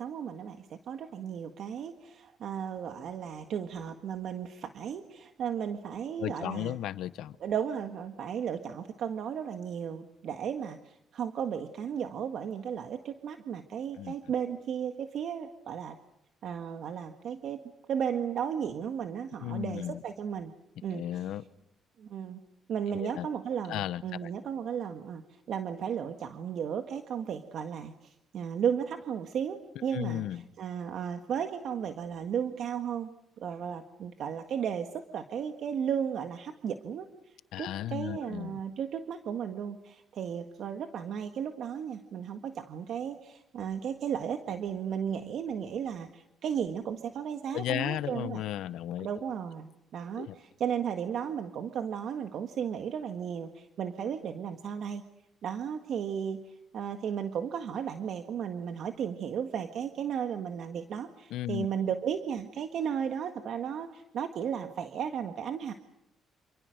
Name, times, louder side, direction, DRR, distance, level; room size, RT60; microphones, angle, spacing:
voice 1, 0.0-6.8 7.4-16.0 16.4-17.6 17.9-20.5 20.8-21.2 22.0-22.4 22.7-25.2 25.5-48.4 49.0-55.0 55.4-65.7, right 8 dB, 70° right, 6 dB, 1.7 m, -35 dB
voice 2, 6.2-7.4 14.0-14.1 19.4-20.0 20.9-21.4 22.9-23.3 23.7-24.3 29.8-30.5 37.5-38.6 47.5-49.1 50.2-50.3 61.3-61.7, left 13 dB, 85° left, 15 dB, 1.0 m, -35 dB
28.5 x 28.5 x 6.5 m, 0.83 s
cardioid pair, 90°, 0 cm